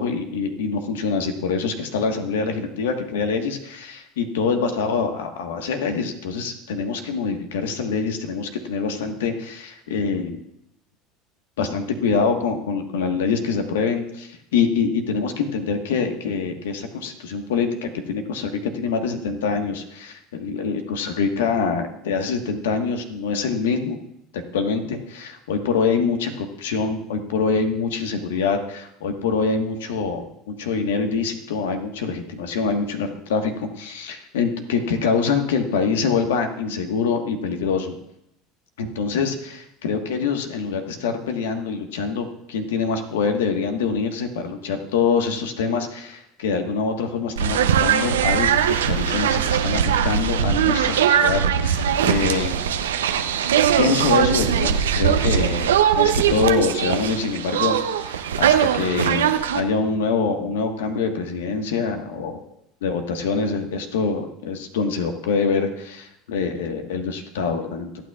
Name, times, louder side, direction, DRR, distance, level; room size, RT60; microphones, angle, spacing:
voice 1, 0.0-10.4 11.6-24.0 24.3-38.0 38.8-52.6 53.8-62.4 62.8-68.0, left 5 dB, 80° left, 5 dB, 1.4 m, -25 dB
sound 1, 47.4-59.6, right 9 dB, 85° right, 0.7 m, -20 dB
27.5 x 9.2 x 2.4 m, 0.80 s
hypercardioid pair, 80°, 0 cm